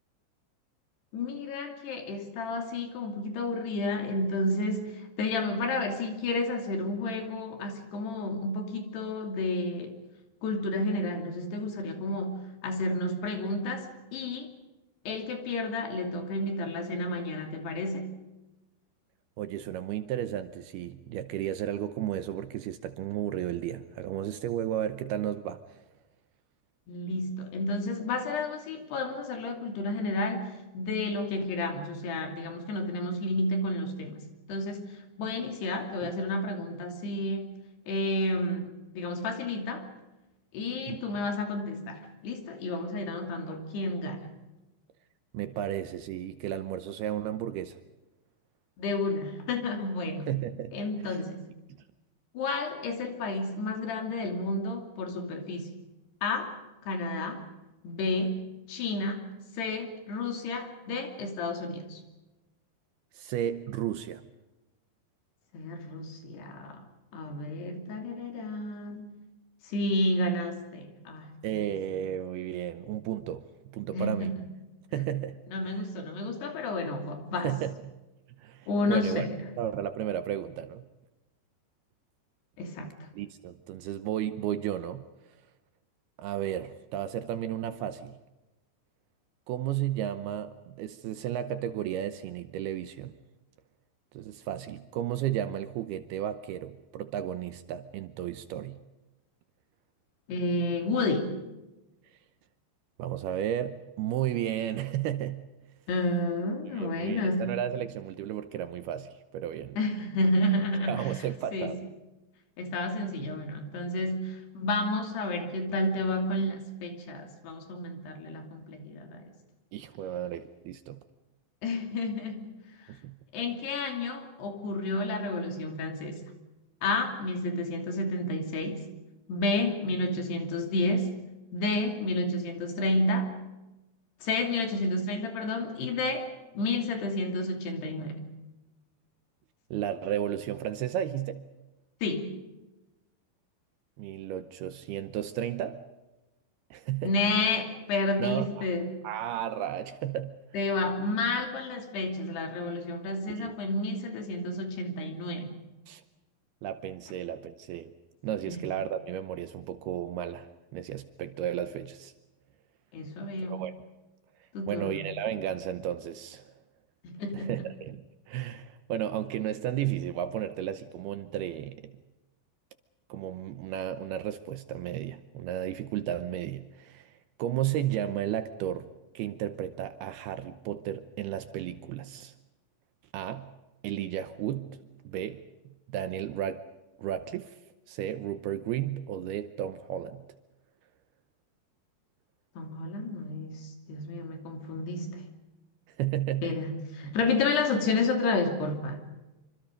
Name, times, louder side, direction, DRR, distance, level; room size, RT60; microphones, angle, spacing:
voice 1, 1.1-9.9 10.4-14.5 15.1-18.2 26.9-34.2 34.5-37.5 37.9-39.9 40.5-44.3 48.8-50.3 50.7-51.4 52.3-55.7 56.2-56.5 56.9-57.4 57.8-62.0 65.5-66.8 67.1-69.1 69.7-71.4 71.7-71.8 73.9-74.4 75.5-77.5 78.7-79.4 82.6-83.1 100.3-101.4 105.9-107.5 109.8-111.1 111.5-111.7 112.6-119.3 121.6-122.5 123.3-126.2 126.8-128.8 129.3-131.1 131.5-133.3 134.2-136.3 136.5-138.2 142.0-142.3 147.0-149.0 150.5-155.5 158.5-158.6 162.9-163.6 164.5-165.0 167.0-167.7 192.6-195.2 196.4-199.0, left 2 dB, 65° left, 4 dB, 4.8 m, -31 dB
voice 2, 19.4-25.8 36.0-36.1 40.9-41.0 45.3-47.8 50.3-50.8 51.0-51.2 63.1-64.2 71.4-74.3 74.9-75.4 75.7-75.8 77.4-77.9 78.4-79.2 79.6-80.8 83.1-85.0 86.2-88.2 89.5-93.2 94.1-98.8 103.0-105.5 106.7-109.8 110.8-111.8 119.7-121.0 122.9-123.2 139.7-141.5 144.0-145.8 146.7-147.1 148.2-148.7 149.0-150.4 153.3-153.5 155.9-156.0 156.6-157.9 158.2-162.1 163.5-163.7 164.7-166.5 167.3-172.0 173.1-178.9 179.1-182.3 183.1-183.5 183.8-185.5 185.9-186.6 187.0-187.6 187.9-190.3 196.0-196.6, right 11 dB, 75° right, 10 dB, 2.6 m, -33 dB
26.5 x 25.5 x 5.2 m, 1.0 s
omnidirectional pair, 5.1 m